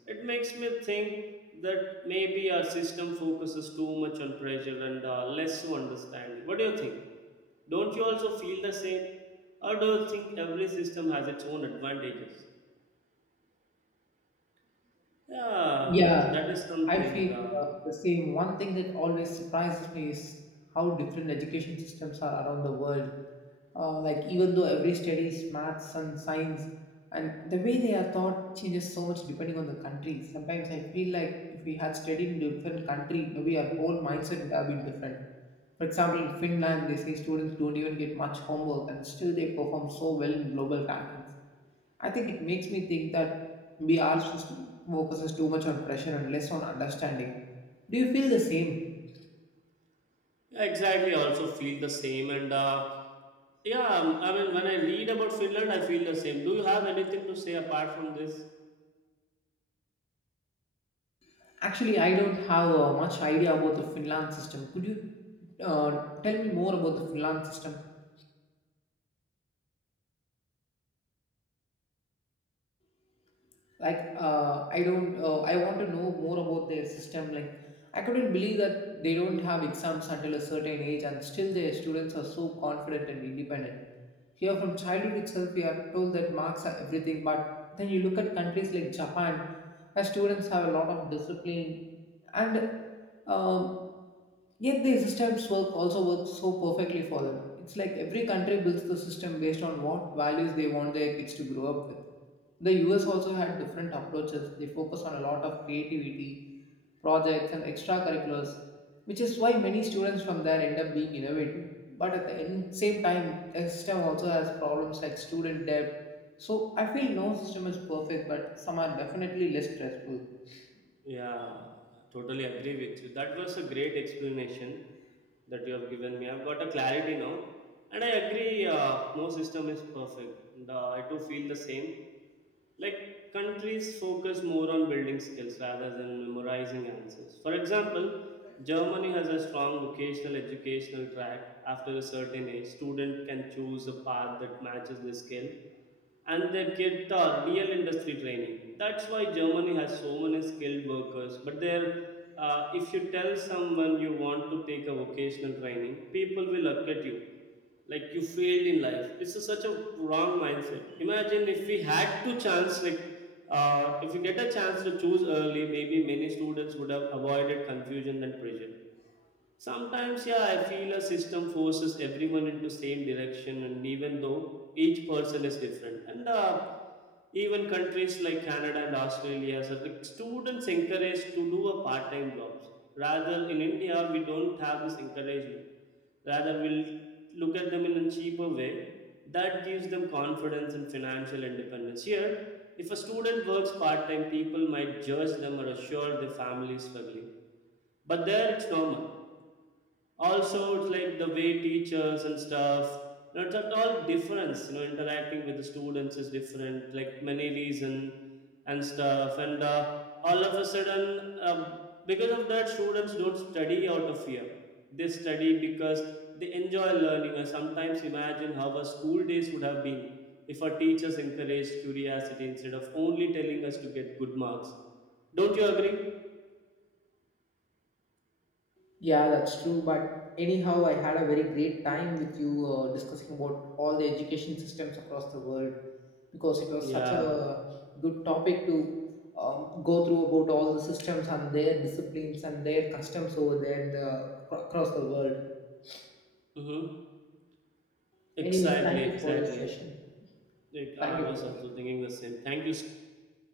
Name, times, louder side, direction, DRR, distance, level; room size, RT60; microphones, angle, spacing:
voice 1, 0.1-1.1 1.5-7.0 7.7-9.0 9.6-12.3 15.3-16.0 16.3-17.6 50.5-52.8 53.6-58.4 121.0-121.7 121.9-124.8 125.5-127.4 127.9-130.3 130.5-131.9 132.8-132.9 133.3-138.1 138.6-145.5 146.3-151.9 152.4-157.2 157.9-162.9 163.5-168.7 169.6-174.4 174.8-176.6 177.3-182.5 183.0-185.6 186.2-186.9 187.3-188.8 189.3-192.3 192.8-197.3 198.1-199.0 200.2-203.0 203.3-208.1 208.7-209.8 210.2-211.8 212.0-214.5 214.9-216.0 216.3-220.1 220.5-224.7 225.3-226.0 236.8-237.3 246.6-246.9 248.4-249.7 250.7-252.8, right 1 dB, 40° right, 3 dB, 2.3 m, -31 dB
voice 2, 15.8-16.3 16.9-20.3 20.7-23.1 23.7-26.6 27.1-31.3 31.6-35.2 35.8-41.2 42.0-43.3 43.8-47.3 47.9-48.8 61.6-65.0 65.6-67.8 73.8-77.5 77.9-83.8 84.4-87.4 87.8-89.4 90.0-91.8 92.3-92.7 93.3-93.7 94.6-97.4 97.7-101.8 102.6-106.4 107.0-108.5 109.1-115.9 116.4-120.2 120.5-120.6 229.0-230.0 230.4-235.7 236.4-237.6 238.0-238.9 239.3-245.4 245.8-246.0 248.4-249.9 251.0-251.5, left 1 dB, 35° left, 3 dB, 1.9 m, -30 dB
29.0 x 10.0 x 4.8 m, 1.4 s
head